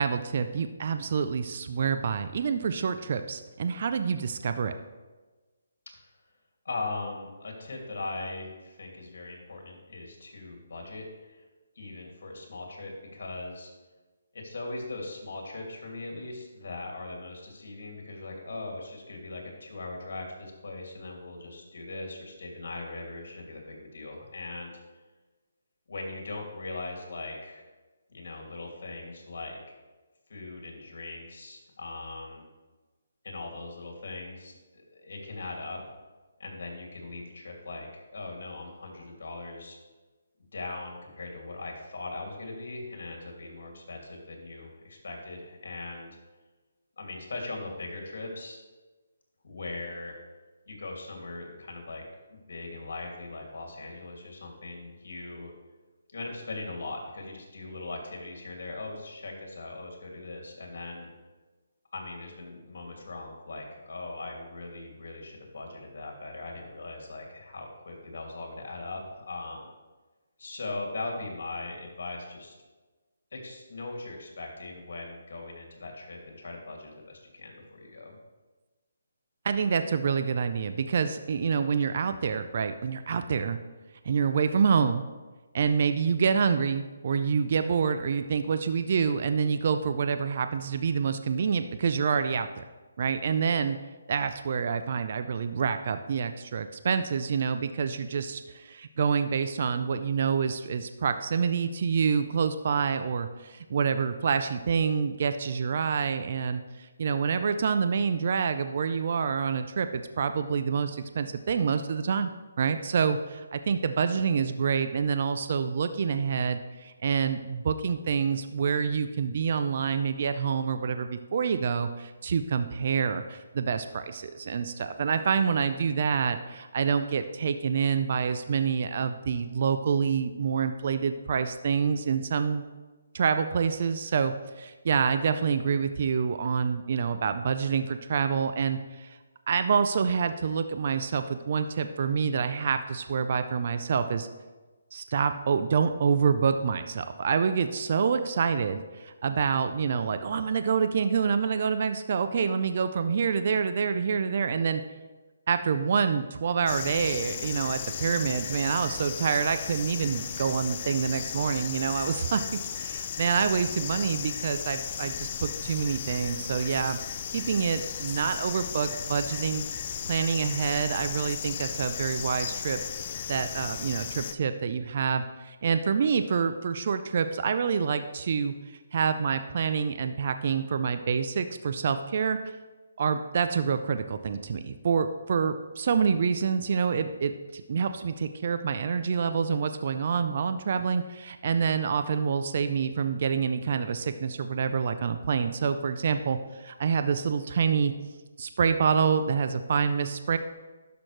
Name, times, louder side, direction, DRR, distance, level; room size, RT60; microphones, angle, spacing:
voice 1, 0.0-4.7 79.4-83.6 84.0-85.0 85.5-92.6 93.0-93.8 94.1-112.3 112.6-132.6 133.1-139.2 139.5-144.3 144.9-154.8 155.5-167.0 167.3-169.6 170.1-172.8 173.3-178.5 178.9-182.5 183.0-197.9 198.4-200.4, right 6 dB, 50° right, 9 dB, 0.4 m, -27 dB
voice 2, 6.6-11.4 11.7-13.7 14.3-24.8 25.9-27.6 28.1-29.6 30.3-32.4 33.2-35.8 36.4-39.8 40.5-46.1 47.0-48.6 49.4-50.2 50.7-52.0 52.3-55.5 56.1-61.1 61.9-69.6 70.4-72.5 73.3-78.2, left 2 dB, 65° left, 0 dB, 2.6 m, -39 dB
sound 1, 156.7-174.3, left 8 dB, 40° left, 0.4 m, -35 dB
12.0 x 6.0 x 3.3 m, 1.2 s
hypercardioid pair, 160°, 0 cm